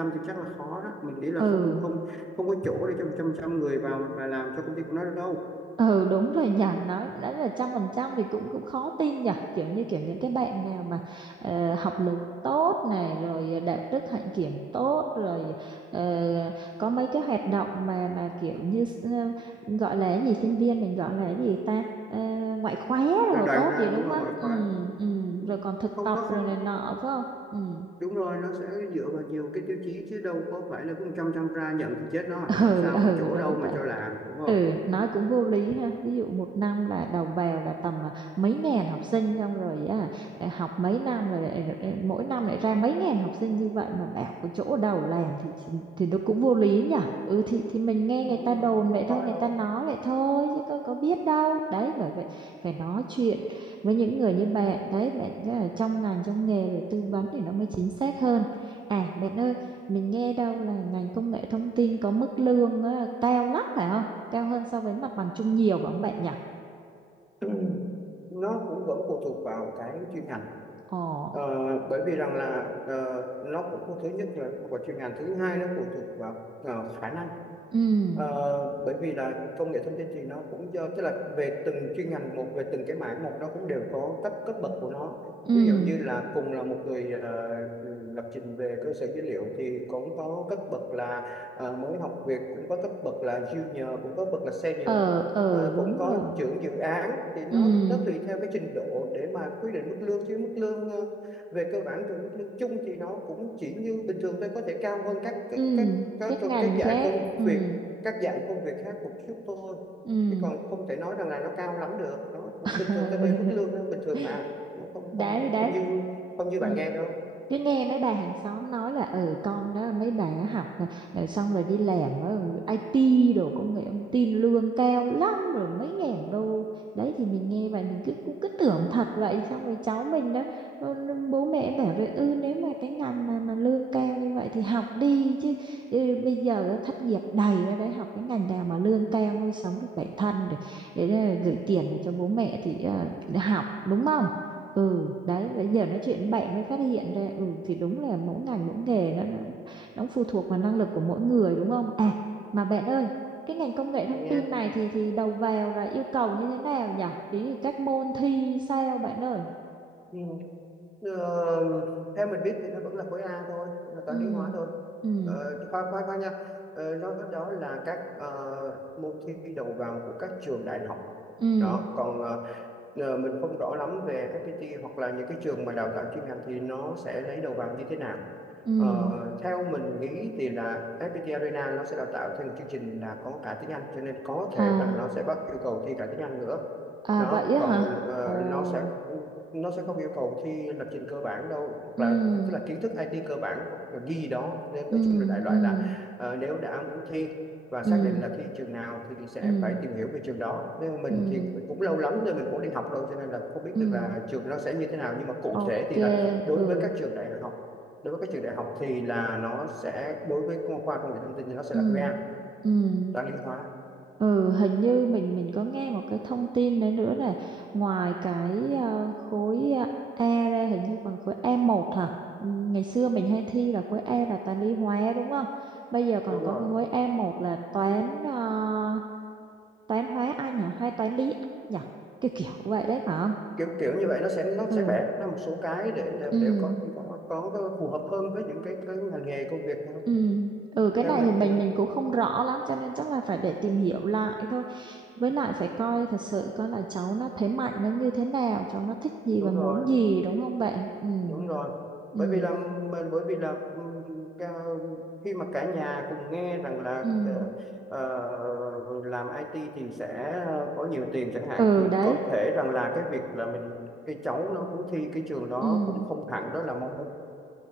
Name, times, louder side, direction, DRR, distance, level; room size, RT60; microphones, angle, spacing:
voice 1, 0.0-5.4 23.3-24.8 25.4-25.5 26.0-26.5 28.0-32.5 32.8-34.5 48.2-49.6 67.4-67.9 68.3-70.5 71.3-77.3 78.2-85.2 85.5-95.0 95.5-105.9 106.2-107.6 108.0-109.8 110.4-114.4 114.8-116.0 116.4-117.1 154.1-154.4 160.1-160.5 161.0-161.9 162.1-164.7 165.2-166.3 166.7-171.0 171.6-172.7 172.9-178.2 178.8-186.6 187.2-197.3 197.7-206.1 206.4-207.5 208.0-212.2 213.1-213.7 226.3-226.6 233.6-240.0 241.0-242.0 243.5-243.6 249.4-249.9 251.3-251.7 252.2-257.5 257.9-263.8 264.1-267.0, equal, ahead, 2 dB, 0.8 m, -32 dB
voice 2, 1.4-1.9 5.8-21.8 22.1-27.3 27.5-27.9 32.5-33.8 34.5-66.4 70.9-71.3 77.7-78.3 85.5-86.0 94.9-96.4 97.5-98.1 105.6-106.1 106.4-107.1 107.4-107.8 110.0-110.6 112.6-113.6 114.1-114.4 115.1-115.7 116.6-116.8 117.5-126.7 126.9-144.3 144.8-152.1 152.5-153.1 153.5-159.5 164.1-164.6 165.0-165.4 171.4-171.8 178.6-179.2 184.6-185.0 187.0-187.9 188.3-188.9 192.0-192.6 194.9-196.0 197.8-198.2 199.4-199.9 201.1-201.6 203.8-204.2 205.5-206.9 211.7-212.1 212.6-213.2 214.2-219.9 220.2-222.1 222.4-229.0 229.9-231.3 231.7-231.9 232.2-233.4 234.7-235.0 236.3-236.8 240.1-251.5 252.1-252.5 257.0-257.5 261.6-262.2 265.6-266.1, right 5 dB, 25° right, 5 dB, 0.3 m, -27 dB
11.5 x 6.0 x 2.5 m, 2.5 s
cardioid pair, 90°, 20 cm